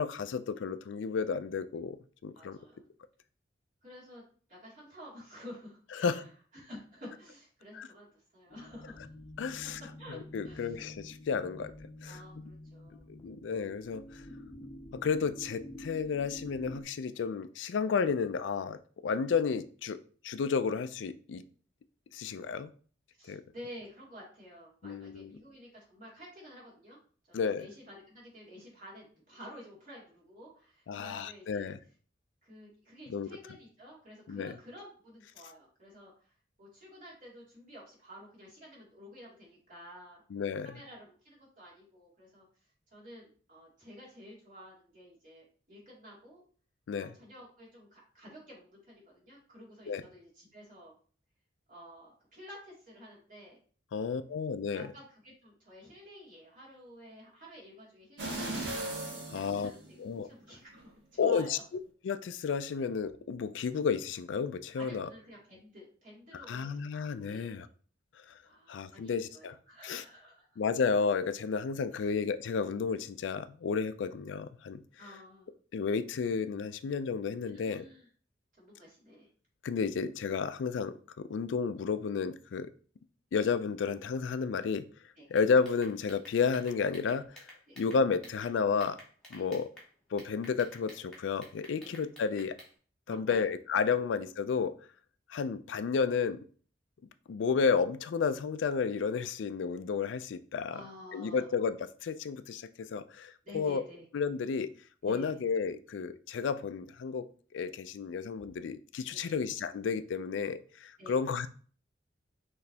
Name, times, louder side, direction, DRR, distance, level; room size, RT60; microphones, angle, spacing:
voice 1, 0.0-2.0 2.2-2.6 6.0-6.2 7.7-7.9 9.4-9.8 10.1-11.7 12.0-12.2 13.1-14.2 14.9-20.0 20.2-21.4 22.1-22.7 23.3-23.4 24.8-25.3 27.3-27.7 30.9-31.8 33.1-33.3 34.3-34.5 40.3-40.8 46.9-47.1 49.9-50.0 53.9-54.9 59.3-59.7 60.0-60.3 61.2-61.6 62.0-65.1 66.3-67.7 68.3-68.4 68.7-69.6 69.8-70.0 70.6-74.8 75.7-77.9 79.6-82.7 83.3-84.9 85.3-87.4 87.8-89.0 89.3-89.7 90.1-92.5 93.1-94.7 95.3-96.4 97.3-100.8 101.1-103.8 104.1-104.7 105.0-107.3 107.5-111.5, left 5 dB, 80° left, 12 dB, 0.4 m, -32 dB
voice 2, 2.3-2.8 3.8-4.2 4.5-9.0 10.0-10.2 10.4-10.8 12.1-13.1 23.2-27.0 27.3-31.7 32.4-40.2 40.6-42.4 42.9-46.4 47.0-50.9 51.7-53.6 54.7-58.4 59.1-60.0 60.2-60.9 61.2-61.6 64.7-66.8 67.3-67.7 68.4-70.6 71.9-72.0 75.0-75.5 77.4-78.1 78.5-79.3 85.2-85.3 87.7-87.8 89.3-89.4 91.8-91.9 93.1-93.4 93.9-94.0 100.7-101.5 103.4-104.0 105.0-105.4 109.1-109.4 111.0-111.2, equal, 45° right, -5 dB, 2.5 m, -51 dB
sound 1, 8.5-16.8, equal, 25° left, 0.5 m, -48 dB
sound 2, 58.2-60.3 60.8-60.9, right 1 dB, 85° right, 1.4 m, -37 dB
sound 3, 85.3-88.5 88.8-89.9 90.2-92.7, left 1 dB, 5° left, 1.7 m, -51 dB
5.9 x 3.2 x 2.8 m, 0.43 s
head